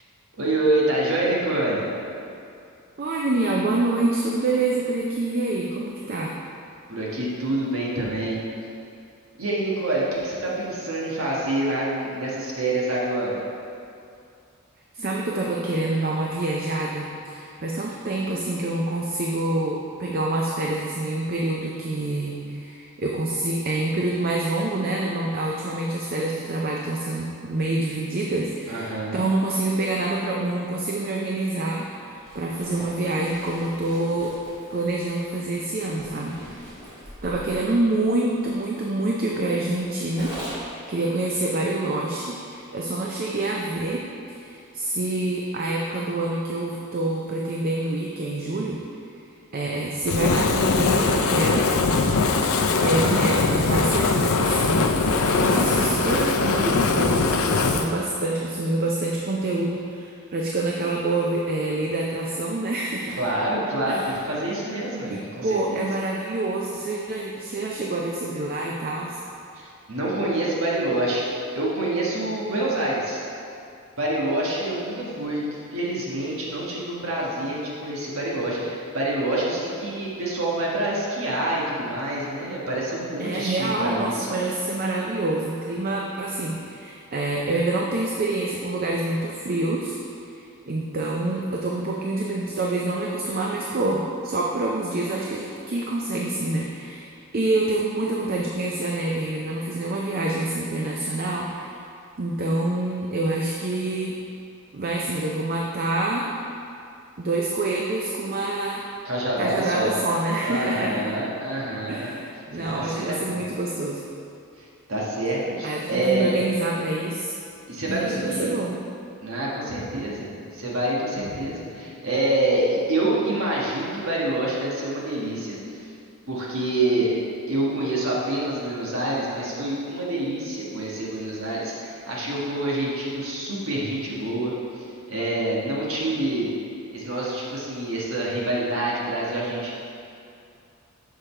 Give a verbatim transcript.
Oi, oi, tá joia, Nicole? Oi, Daniel, boa noite. Tudo beleza por aqui? E aí, como que tá? Por aqui tudo bem também. E aí, Nicole, o que que você tá pensando em fazer lá nessas férias agora? Sabe que eu tava querendo dar uma viajada? Faz tanto tempo assim que eu não consigo pegar umas férias assim, em um período que eu consigo, é em um período mais longo, né? Não, ah, ultimamente as férias do trabalho estão sendo meio divididas, então Aham. eu não consigo pegar nada pra, não consigo me organizar para fazer uma viagem como eu tô planejando fazer esse ano, sabe? Tava querendo muito, muito, muito ir pra Argentina. Queria conhecer Bariloche. Eu só não cheguei a ver se a época do ano que eu tô pretendendo ir, que é em julho, é, se vai estar disponível, porque é, é, vai ser assim. Nossa, super recomendo. Gostando bastante, consumindo bastante conteúdo, praticando aquela boa é, lei da atração, né? Claro, claro, tem que fazer isso mesmo, E, com pô, é certeza. maravilhoso. Você já, você já chegou a ver sobre lá e tal? Não conheço Bariloche. Eu conheço Buenos Aires. Bariloche eu nunca fui. Felizmente, não tive o prazer de conhecer Bariloche. Bariloche eu sei que o pessoal vai pra esquiar e tudo mais, né? Parece um bom É destino real, pra nossa, isso. parece ser maravilhoso. Um clima, assim, é, eu ainda não tenho experiência com lugares muito frios, então eu tô com um pouquinho de medo de talvez não me acostumar, mas pô, só por alguns dias acho que, que consegue sim, né? E eu tenho muita vontade de conhecer a neve, eu ainda não fiz nenhuma viagem assim, internacional, então eu acho que vai assim, eu vou matar dois coelhos com uma Cajadada cajadada só. só, né? Aham, aham. Não, Tá acho que vai ser certo. muito gostoso. Tá certo. Aí eu tô tentando me É, organizar pra isso. e você vai E acho que vai ser conseguir. bom. Ah, com certeza. Você vai com certeza. É, eu imagino que Bariloche deve ser uma delícia, porque eu conheço apenas Buenos Aires, mas foi uma delícia conhecer Buenos Aires. Achei o povo argentino super gente boa. É, não tive esse nosso, tipo assim, essa rivalidade Brasil-Argentina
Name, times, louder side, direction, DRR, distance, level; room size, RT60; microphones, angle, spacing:
voice 1, 0.4-1.9 6.9-8.4 9.4-13.4 28.7-29.2 52.8-53.3 63.2-65.9 69.5-71.2 71.5-73.2 74.0-84.3 109.0-109.9 110.4-112.1 112.5-113.4 114.6-116.5 117.7-118.5 119.2-125.9 126.3-127.2 127.5-136.5 136.9-139.7, right 1 dB, 80° right, -5 dB, 1.4 m, -26 dB
voice 2, 3.0-6.3 14.9-34.3 34.7-36.7 37.2-44.0 44.3-48.8 49.5-51.6 52.8-63.2 63.9-64.2 65.1-69.2 83.2-90.0 90.4-101.8 102.2-104.1 104.7-106.3 107.2-108.8 109.4-111.1 111.9-114.0 115.6-117.3 117.9-118.8, right 2 dB, 45° right, -2 dB, 0.5 m, -26 dB
Zipper (clothing), 32.2-40.9, equal, 20° right, 1.6 m, -42 dB
Fire, 50.0-57.9, left 4 dB, 85° left, 0.5 m, -21 dB
6.5 x 5.1 x 4.3 m, 2.5 s
head